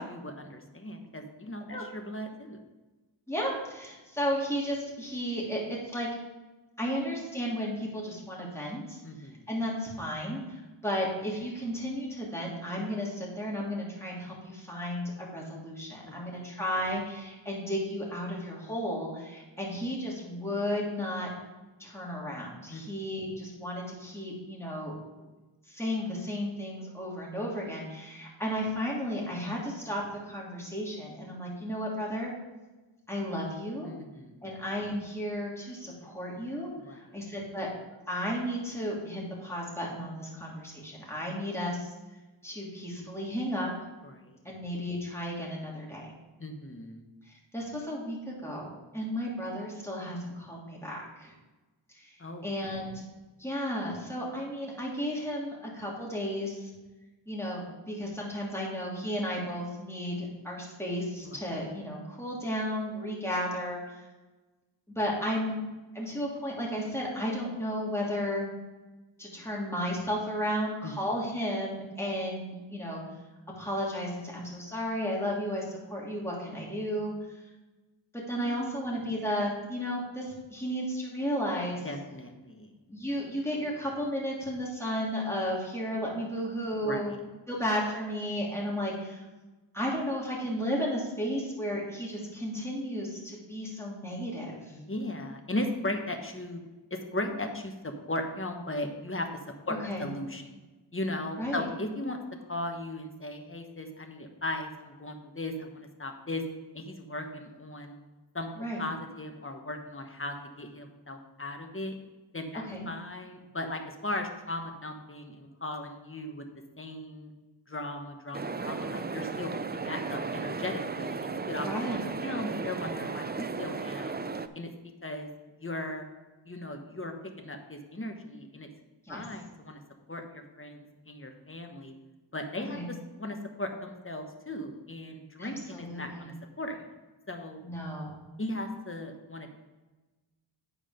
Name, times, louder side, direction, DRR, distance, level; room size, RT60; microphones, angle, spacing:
voice 1, 0.0-2.6 9.0-9.5 16.1-16.5 22.7-22.8 33.8-34.4 36.9-37.0 44.0-44.4 46.4-47.0 52.2-52.5 61.2-61.4 70.8-70.9 78.4-78.8 81.8-82.7 86.7-87.2 94.7-96.6 96.9-100.5 100.9-102.2 102.5-106.4 106.7-108.0 108.3-108.5 108.8-112.0 112.3-116.4 116.8-117.3 117.7-124.2 124.5-124.7 125.0-125.3 125.6-126.1 126.5-128.7 129.1-129.8 130.1-131.9 132.3-136.9 137.3-137.6 138.4-139.5, left 1 dB, 25° left, 4 dB, 1.2 m, -37 dB
voice 2, 3.3-6.1 6.8-9.0 9.5-21.3 21.8-25.0 25.7-32.3 33.1-33.9 34.4-36.7 37.1-37.7 38.1-41.9 42.4-43.7 44.4-46.1 47.3-51.3 51.9-52.1 52.4-53.0 53.4-56.7 57.3-64.0 64.9-65.6 65.9-68.5 69.2-73.0 73.6-77.1 78.3-81.9 82.9-87.2 87.5-89.2 89.7-94.7 99.9-100.0 101.4-101.6 108.6-108.8 112.7-112.9 121.6-122.0 129.1-129.2 132.7-132.9 135.4-136.3 137.6-138.2, equal, 5° left, -4 dB, 2.9 m, -33 dB
sound 1, 118.3-124.5, right 4 dB, 25° right, 0.4 m, -35 dB
9.7 x 4.9 x 5.1 m, 1.2 s
wide cardioid pair, 60°, 46 cm